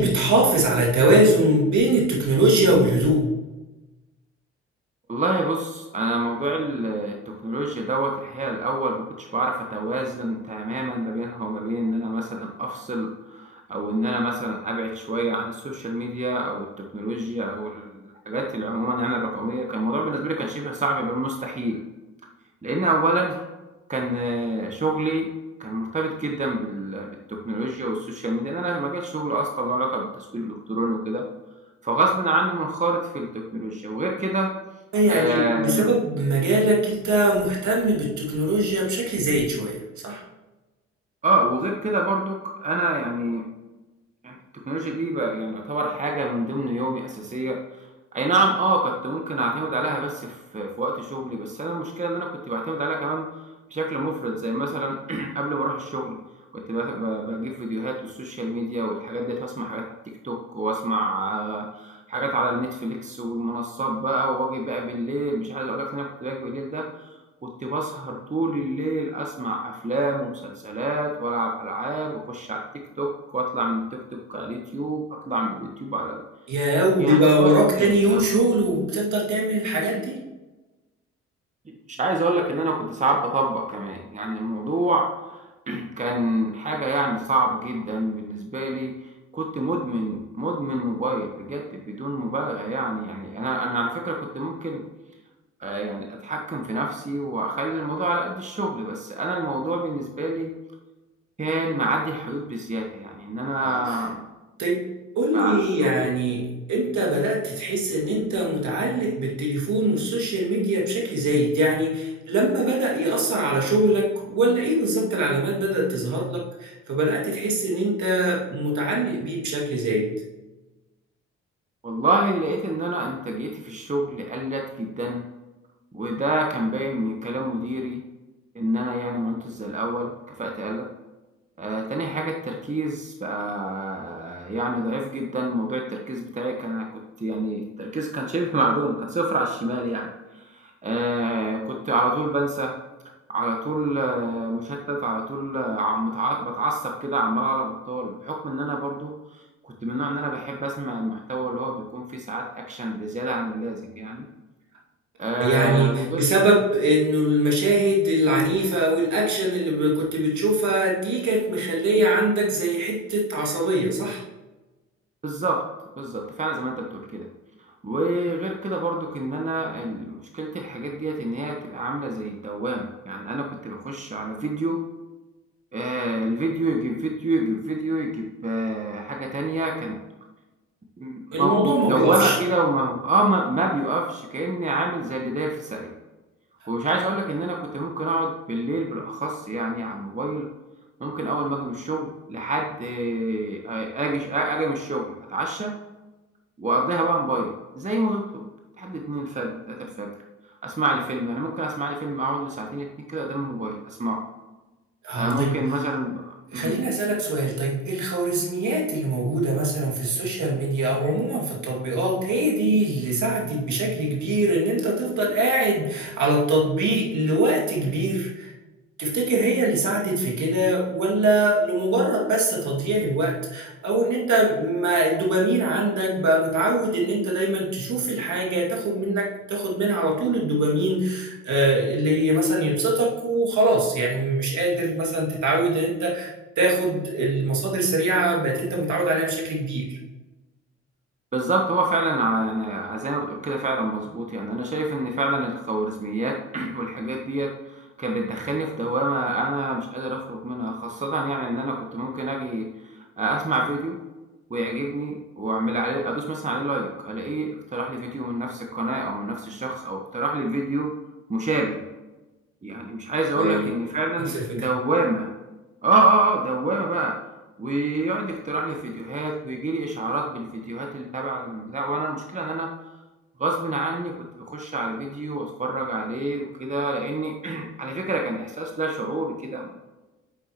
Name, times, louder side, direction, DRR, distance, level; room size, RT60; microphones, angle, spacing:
voice 1, 0.0-3.2 34.9-40.2 76.5-80.2 103.6-103.8 104.6-104.8 105.2-120.1 155.4-164.2 181.3-182.4 205.0-205.6 206.5-218.5 219.0-236.3 236.6-240.0 263.3-263.7 264.2-264.7, right 1 dB, 55° right, -1 dB, 2.3 m, -22 dB
voice 2, 5.1-21.8 22.6-23.3 23.9-25.3 25.6-31.2 31.8-34.5 35.1-35.9 41.2-43.5 44.2-44.4 44.7-47.9 48.1-53.2 53.7-56.2 56.5-59.8 60.2-72.6 73.0-73.8 74.3-76.2 77.0-77.5 77.8-78.2 82.0-94.8 95.6-100.5 101.4-104.3 105.3-106.1 121.8-125.2 125.9-128.0 128.5-130.1 130.4-130.8 131.6-140.1 140.3-142.7 143.3-154.2 155.2-156.2 165.2-165.6 166.0-167.3 167.8-174.8 175.7-180.0 181.0-186.0 186.7-190.5 191.0-195.7 196.6-198.4 198.8-200.1 200.6-204.2 205.1-206.7 241.3-252.7 253.2-254.0 254.5-260.9 261.3-261.8 262.6-265.3 265.8-267.2 267.6-272.7 273.4-279.8, right 2 dB, 20° right, 2 dB, 1.3 m, -27 dB
8.8 x 7.2 x 3.0 m, 1.1 s
hypercardioid pair, 45°, 34 cm